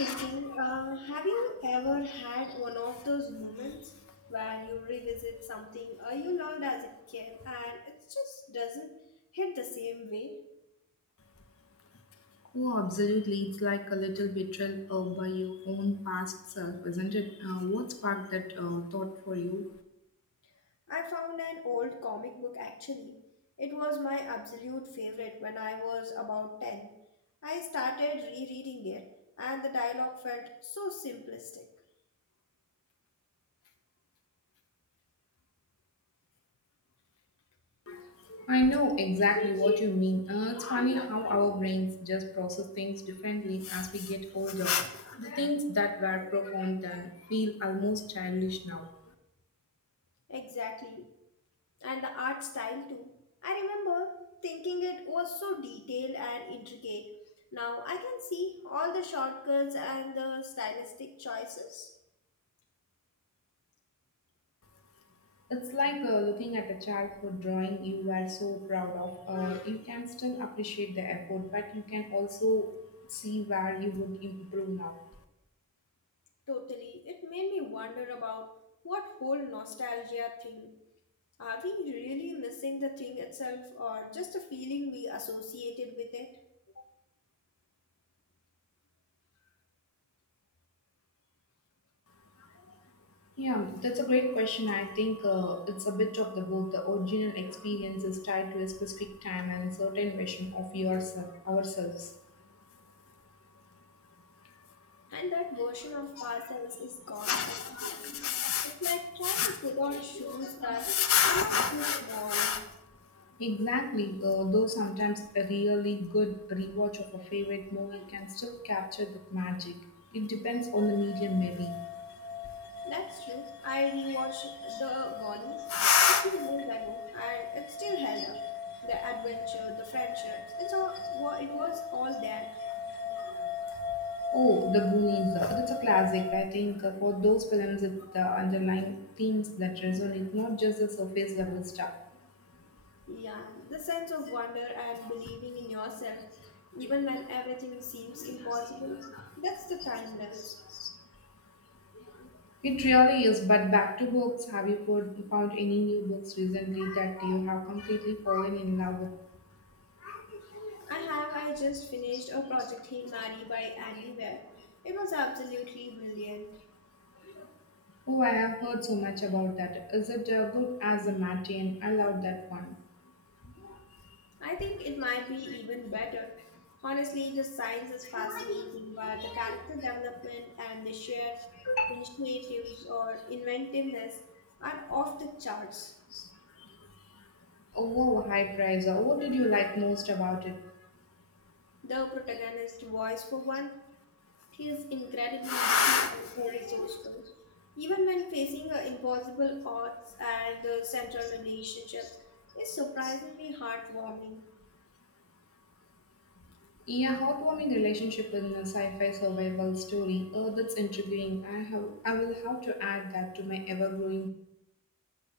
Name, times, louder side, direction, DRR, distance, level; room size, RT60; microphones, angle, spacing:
voice 1, 0.0-3.9 4.3-8.9 9.3-10.4 20.9-23.2 23.6-26.9 27.4-29.0 29.4-31.6 50.3-51.0 51.8-53.1 53.4-54.1 54.4-57.1 57.5-61.9 76.5-78.5 78.8-80.7 81.4-86.3 86.8-86.9 105.1-107.6 107.8-107.9 108.6-110.9 111.3-112.6 122.8-125.7 126.0-128.4 128.8-132.5 143.1-146.2 146.7-149.0 149.4-150.5 160.9-164.4 164.8-166.5 174.4-176.3 176.8-181.4 181.9-184.2 184.6-185.9 191.8-193.7 194.5-197.2 197.8-202.1 202.5-204.4, left 4 dB, 90° left, 2 dB, 1.1 m, -35 dB
voice 2, 12.5-16.3 16.6-19.6 37.9-38.0 38.5-42.9 43.2-44.8 45.2-48.8 65.5-72.6 73.2-74.9 93.4-98.9 99.2-102.0 107.2-108.9 109.2-109.5 109.9-110.4 110.6-112.6 113.4-116.9 117.3-119.7 120.1-121.7 124.1-124.2 125.7-126.2 128.2-128.3 134.3-141.9 148.1-148.2 148.5-148.6 149.1-149.2 150.8-150.9 152.6-159.1 160.0-160.2 160.6-160.7 161.0-161.1 168.1-172.7 175.5-175.6 178.2-178.6 179.2-179.6 181.7-181.9 186.1-186.2 187.7-190.5 195.5-196.1 196.6-196.9 203.0-203.1 206.9-214.3, left 3 dB, 75° left, 6 dB, 1.5 m, -30 dB
sound 1, 120.8-136.3, left 6 dB, 50° left, 1.8 m, -38 dB
13.0 x 8.5 x 7.1 m, 0.85 s
head